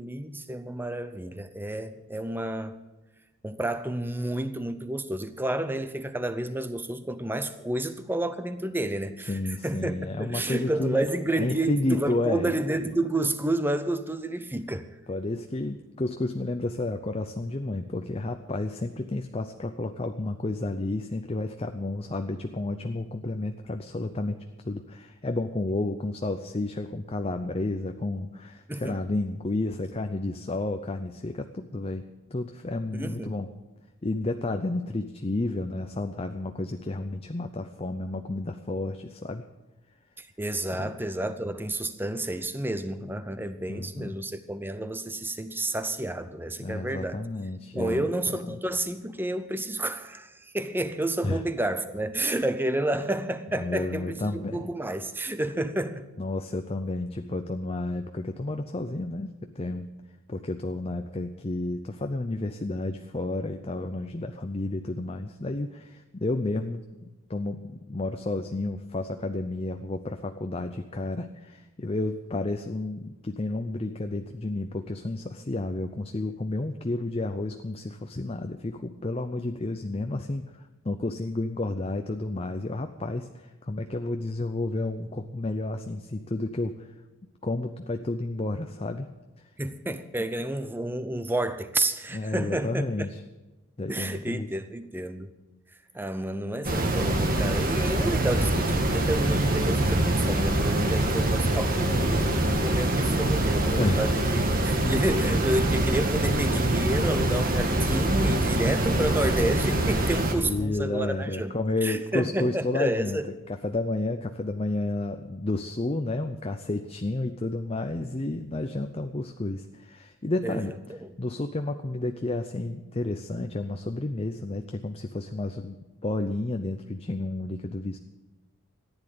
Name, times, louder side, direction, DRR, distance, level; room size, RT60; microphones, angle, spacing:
voice 1, 0.0-2.7 3.4-14.9 28.7-29.0 32.9-33.4 40.2-47.2 47.7-56.1 89.6-93.1 93.9-95.3 95.9-111.5 111.8-113.3 120.4-120.6 120.9-121.1, right 1 dB, 10° right, 11 dB, 0.7 m, -30 dB
voice 2, 9.3-11.1 11.3-12.5 15.1-24.4 24.6-32.0 32.3-33.5 34.0-39.4 40.7-41.0 41.5-41.6 43.7-44.1 46.6-48.1 48.4-48.6 51.2-51.4 53.5-54.7 56.2-59.9 60.3-80.4 80.8-86.9 87.4-89.1 89.4-89.5 92.1-93.2 93.8-94.5 101.7-102.6 103.5-104.1 106.4-106.5 110.4-113.2 113.5-120.7 121.2-128.0, left 2 dB, 25° left, 7 dB, 0.6 m, -31 dB
sound 1, 96.6-110.3, right 1 dB, 40° right, 1.7 m, -24 dB
14.5 x 10.0 x 8.4 m, 1.1 s
head